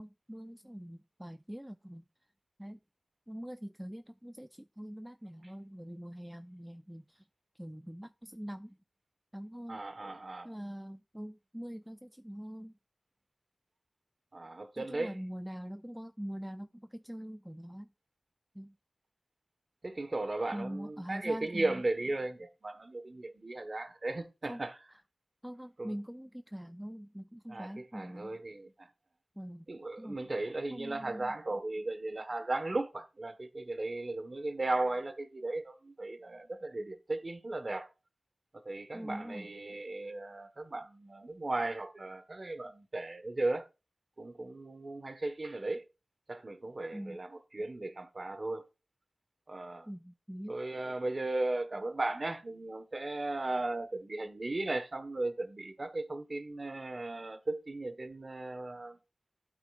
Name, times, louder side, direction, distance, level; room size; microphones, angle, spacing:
voice 1, 0.0-2.0 2.6-2.8 3.3-7.3 7.5-8.8 9.3-9.8 10.4-12.7 14.8-17.9 18.5-18.8 20.5-21.8 24.5-24.6 24.9-25.0 25.4-28.4 29.4-29.7 30.0-30.2 30.7-31.4 38.9-39.5 46.9-47.2 49.9-50.6, equal, 5° right, 0.5 m, -43 dB
voice 2, 9.7-10.6 14.3-15.1 19.8-24.8 25.8-25.9 27.5-28.9 29.7-37.9 38.5-43.7 44.2-45.8 46.3-48.7 49.5-49.9 50.5-59.0, right 2 dB, 50° right, 1.4 m, -36 dB
12.5 x 9.0 x 2.5 m
wide cardioid pair, 60°, 0 cm